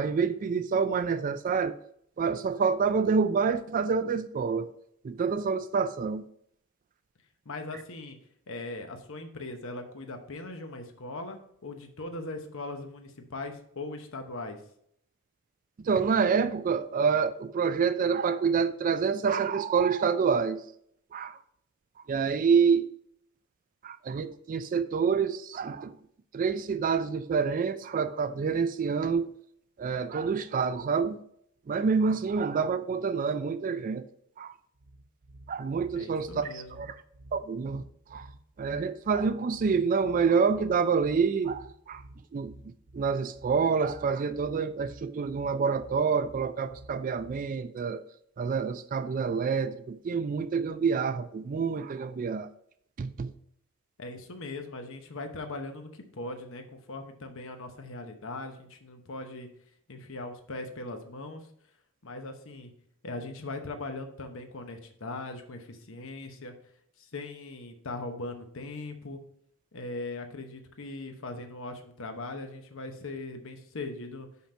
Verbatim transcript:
Ao invés de pedir só o mais necessário, só faltava derrubar e fazer outra escola, de tanta solicitação. Mas assim, é, a sua empresa, ela cuida apenas de uma escola ou de todas as escolas municipais ou estaduais? Então, na época, a, o projeto era para cuidar de trezentas e sessenta escolas estaduais. E aí, a gente tinha setores em três cidades diferentes para estar gerenciando é, todo o estado, sabe? Mas mesmo assim, não dava conta não, é muita gente. Muitas solicitações. Aí a gente fazia o possível, né? O melhor que dava ali nas escolas, fazia toda a estrutura de um laboratório, colocava os cabeamentos, as, os cabos elétricos, tinha muita gambiarra, pô, muita gambiarra. É isso mesmo, a gente vai trabalhando no que pode, né? Conforme também a nossa realidade, a gente não pode enfiar os pés pelas mãos, mas assim, é, a gente vai trabalhando também com honestidade, com eficiência, sem estar roubando tempo. É, acredito que fazendo um ótimo trabalho a gente vai ser bem sucedido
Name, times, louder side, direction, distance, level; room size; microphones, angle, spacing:
voice 1, 0.0-1.8 2.2-4.7 5.0-6.3 15.8-20.6 21.1-21.4 22.1-22.9 23.8-26.0 26.3-29.3 29.8-31.2 31.7-34.1 34.4-34.5 35.5-37.0 37.3-38.3 38.6-42.0 42.3-42.5 42.9-48.0 48.4-52.5 53.0-53.3, right 5 dB, 35° right, 0.3 m, -27 dB
voice 2, 7.4-8.2 8.5-14.6 35.9-36.8 54.0-59.5 59.9-61.5 62.0-62.7 63.0-66.5 67.0-69.2 69.7-74.3, left 2 dB, 60° left, 0.9 m, -40 dB
sound 1, 34.7-47.6, right 1 dB, 70° right, 0.8 m, -51 dB
5.8 x 5.7 x 4.3 m
head